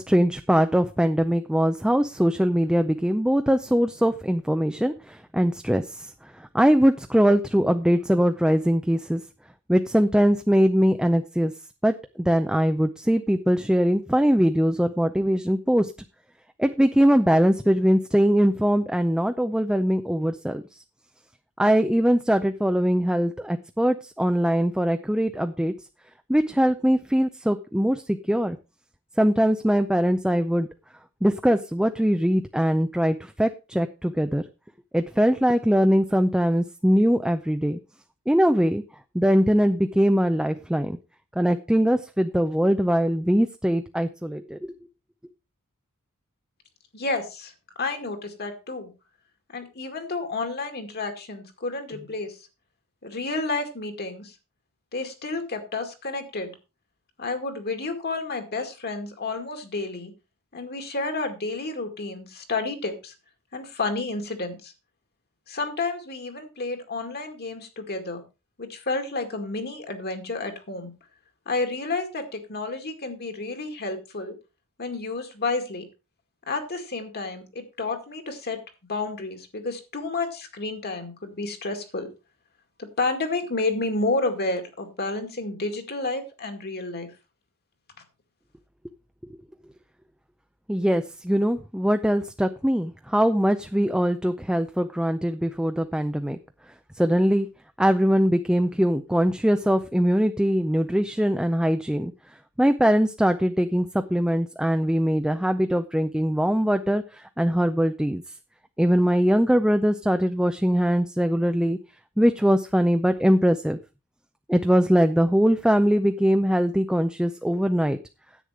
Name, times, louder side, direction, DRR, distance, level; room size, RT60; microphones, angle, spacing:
voice 1, 0.0-9.2 9.7-11.5 11.8-15.9 16.6-20.6 21.6-25.7 26.3-28.6 29.2-30.7 31.2-34.5 34.9-37.8 38.3-38.8 39.1-41.0 41.4-44.7 90.7-96.4 97.0-97.5 97.8-102.1 102.6-108.2 108.8-111.8 112.2-113.8 114.5-118.0, equal, 5° right, 7 dB, 0.5 m, -22 dB
voice 2, 46.9-47.5 47.8-48.9 49.5-52.4 53.0-54.3 54.9-56.5 57.2-60.1 60.5-63.1 63.5-64.7 65.5-68.2 68.6-70.9 71.5-74.4 74.8-75.9 76.5-78.6 78.9-82.1 82.8-87.1, left 3 dB, 45° left, 6 dB, 2.1 m, -30 dB
10.0 x 8.1 x 4.8 m, 0.29 s
head